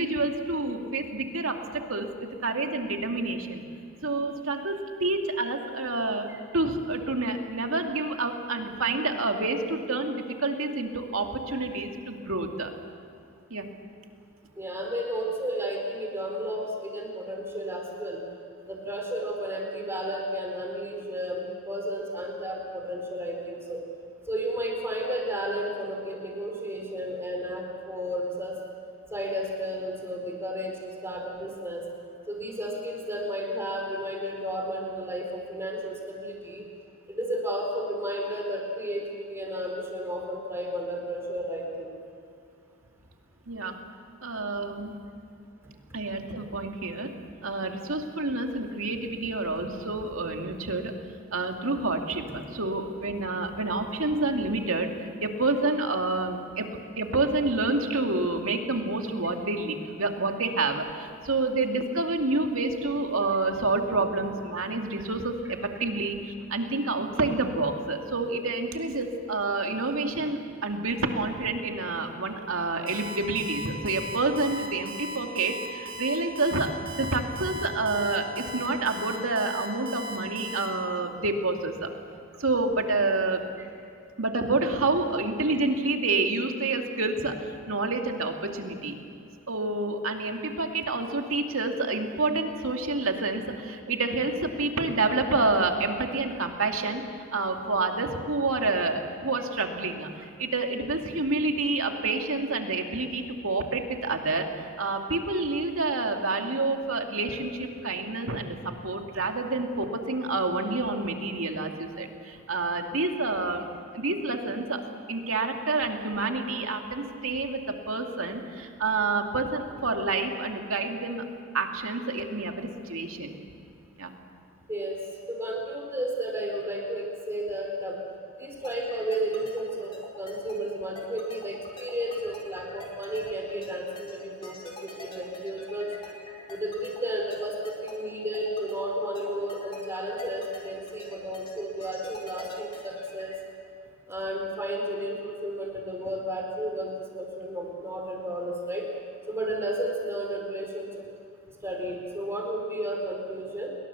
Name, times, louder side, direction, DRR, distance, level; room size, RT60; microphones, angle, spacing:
voice 1, 0.0-3.6 4.0-12.7 13.5-13.7 43.5-43.8 44.2-44.9 45.9-47.1 47.4-50.9 51.3-52.3 52.5-56.7 57.0-76.7 77.0-81.9 82.4-83.5 84.2-87.4 87.7-89.0 89.5-97.0 97.3-113.7 113.9-114.8 115.1-121.3 121.5-123.4 124.0-124.1, right 3 dB, 80° right, 4 dB, 2.4 m, -28 dB
voice 2, 14.5-18.2 18.7-23.8 24.3-28.6 29.1-31.8 32.3-36.6 37.1-41.9 83.6-83.7 124.7-125.0 125.3-128.0 128.4-135.9 136.5-143.3 144.1-148.8 149.3-150.9 151.6-153.7, right 1 dB, 10° right, 0 dB, 4.4 m, -32 dB
Alarm, 72.9-80.7, equal, 65° right, 4.4 m, -37 dB
sound 1, 128.6-143.4, left 2 dB, 25° left, 4.4 m, -45 dB
29.5 x 21.5 x 7.1 m, 2.6 s
head